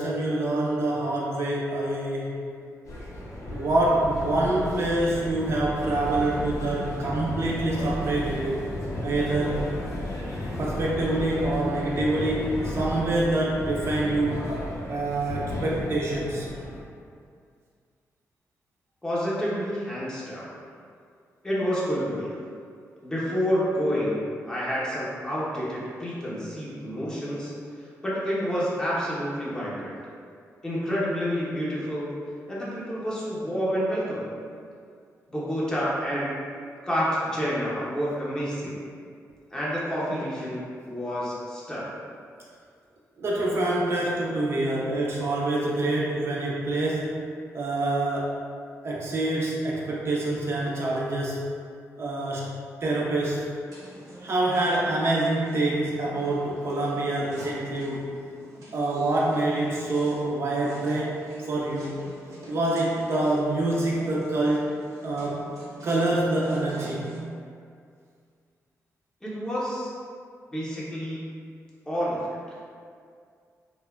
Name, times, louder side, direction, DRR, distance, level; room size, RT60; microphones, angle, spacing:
voice 1, 0.0-2.4 3.5-8.6 9.0-9.8 10.6-14.5 14.9-16.5 43.2-47.2 47.5-48.4 48.8-51.6 52.0-53.5 54.2-58.2 58.7-62.1 62.5-65.5 65.8-67.1, right 2 dB, 50° right, -4 dB, 0.3 m, -26 dB
sound 1, 2.9-16.8, left 1 dB, 65° left, 0.4 m, -33 dB
voice 2, 19.0-20.6 21.4-22.4 23.0-27.5 27.8-29.9 30.6-32.1 32.5-34.3 35.3-36.4 36.8-38.9 39.5-41.8 69.2-69.9 70.5-71.3 71.9-72.2, equal, 10° left, -8 dB, 0.6 m, -29 dB
sound 2, 53.7-67.2, right 2 dB, 80° right, 0.7 m, -45 dB
2.7 x 2.1 x 2.2 m, 2.2 s
wide cardioid pair, 145°, 6 cm